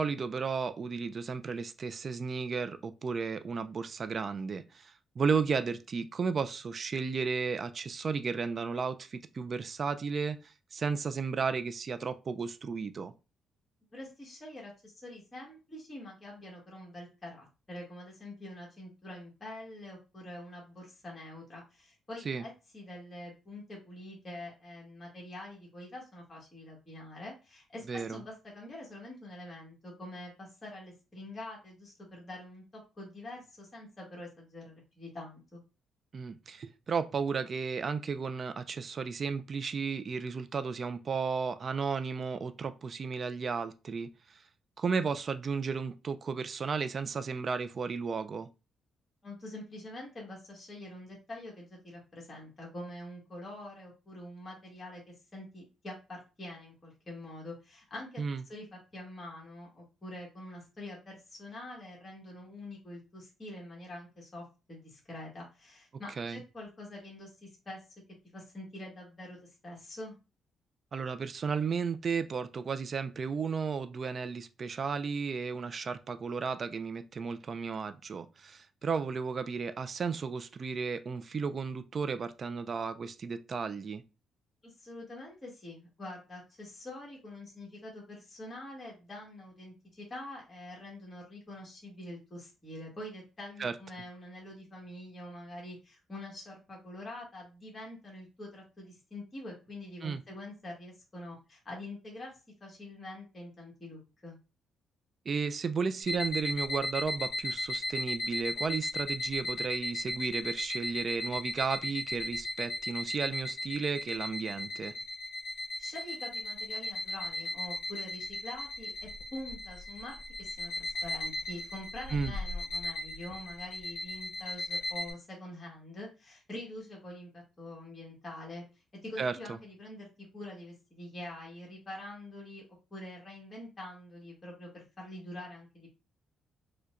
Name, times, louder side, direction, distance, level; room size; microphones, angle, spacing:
voice 1, 0.0-13.1 22.2-22.4 27.9-28.2 36.1-44.4 44.8-48.5 58.2-58.4 66.2-66.4 70.9-84.0 93.6-93.8 100.0-100.2 105.3-114.9 122.1-122.3 129.2-129.6, right 5 dB, 45° right, 0.4 m, -34 dB
voice 2, 13.9-35.6 49.2-58.2 58.5-67.8 68.3-70.2 84.6-102.3 102.6-104.4 115.8-128.6 129.0-130.1 130.3-132.6 132.9-136.0, left 1 dB, 30° left, 1.5 m, -45 dB
sound 1, 106.0-125.1, left 1 dB, 75° left, 0.8 m, -36 dB
4.5 x 2.2 x 2.5 m
cardioid pair, 90°, 0 cm